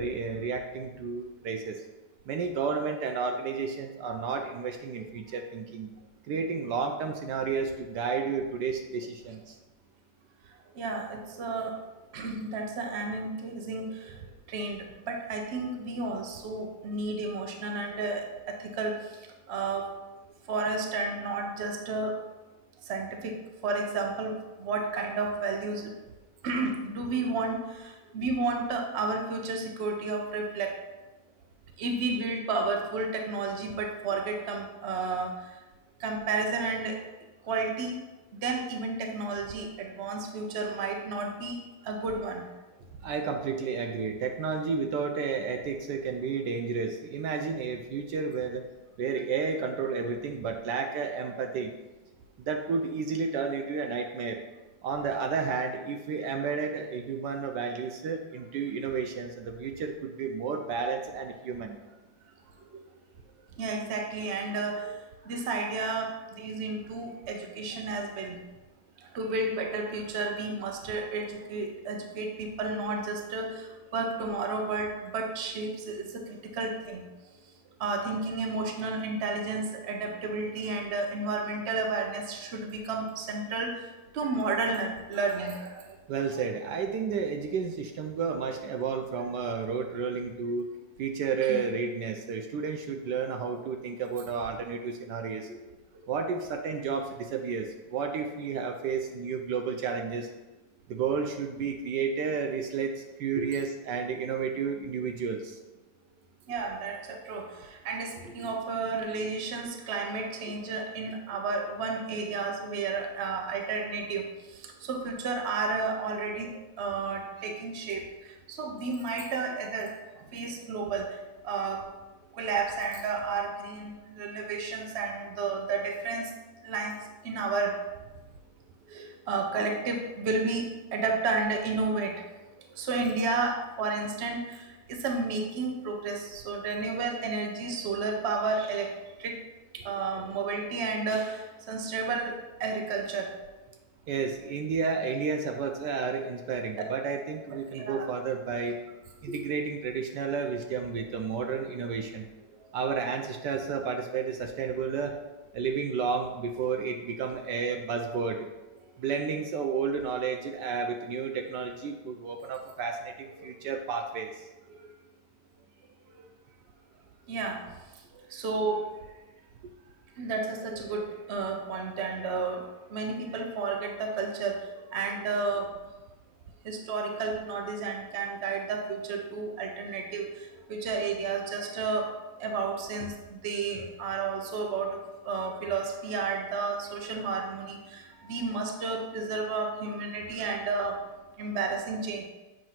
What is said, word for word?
re- reacting to crisis. Many government and organizations are not investing in future thinking, creating long-term scenarios to guide your today's decisions. Yeah, it's a that's a, an increasing trend, but I think we also need emotional and uh, ethical uh, forest and not just uh, scientific. For example, what kind of values do we want? We want uh, our future security of reflect if we build powerful technology but forget com- uh, comparison and quality, then even technology advanced future might not be a good one. I completely agree. Technology without uh, ethics can be dangerous. Imagine a future where, where A I control everything but lack uh, empathy. That could easily turn into a nightmare. On the other hand, if we embedded uh, human values uh, into innovations, the future could be more balanced and human. Yeah, exactly. And uh, this idea is into education as well. To build better future, we must uh, educate, educate people, not just uh, work tomorrow, but, but shapes is a critical thing. Uh, thinking, emotional intelligence, adaptability, and uh, environmental awareness should become central to modern lear- learning. Well said. I think the education system uh, must evolve from uh, rote rolling to future uh, readiness. Uh, Students should learn how to think about uh, alternative scenarios. What if certain jobs disappears? What if we have faced new global challenges? The goal should be create a resilient, curious, and innovative individuals. Yeah, that's uh, true. And speaking of uh, relations, climate change uh, in our one areas where uh, alternative, so future are uh, already uh, taking shape. So we might uh, either face global uh, collapse and uh, our green renovations and the, the difference lines in our uh, collective will be adapt and innovate. So India, for instance, is a making progress. So renewable energy, solar power, electric uh, mobility, and uh, sustainable agriculture. Yes, India India's efforts are inspiring, but I think we can go Yeah. further by integrating traditional uh, wisdom with uh, modern innovation. Our ancestors uh, participated sustainable uh, living long before it became a buzzword. Blendings of old knowledge uh, with new technology could open up fascinating future pathways. Yeah. So that's a, such a good uh, point, and uh, many people forget the culture and uh, historical knowledge and can guide the future to alternative future areas. Just uh, about since they are also about uh, philosophy, art, the social harmony. We must uh, preserve our humanity and uh, embarrassing change.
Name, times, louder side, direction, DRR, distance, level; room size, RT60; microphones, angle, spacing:
voice 1, 0.0-1.8 2.3-5.9 6.3-9.6 43.0-48.6 49.0-51.7 52.5-54.4 54.8-61.8 86.1-90.7 91.0-95.5 96.1-100.3 100.9-105.6 110.5-110.6 144.1-148.8 149.2-152.3 152.7-155.1 155.5-158.5 159.0-164.4, right 5 dB, 75° right, 5 dB, 1.1 m, -31 dB
voice 2, 10.7-11.7 12.1-14.2 14.5-19.0 19.5-19.9 20.5-22.2 22.9-25.9 26.4-30.7 31.8-35.5 36.0-37.0 37.4-38.0 38.4-42.4 62.7-62.8 63.6-65.0 65.2-68.4 69.1-77.0 77.8-83.9 84.1-85.9 91.4-91.6 95.5-95.6 103.3-103.5 106.5-119.9 120.3-121.2 121.4-121.9 122.3-126.3 126.6-127.8 128.9-132.2 132.8-138.9 139.2-139.4 139.7-143.3 147.5-148.1 149.3-149.5 163.4-163.5 164.7-164.9 166.1-166.2 167.3-167.6 168.1-168.9 170.2-172.6 172.9-175.7 176.6-182.1 182.4-191.0 191.4-192.2, right 4 dB, 50° right, 3 dB, 0.8 m, -32 dB
7.6 x 2.6 x 5.7 m, 1.1 s
omnidirectional pair, 2.0 m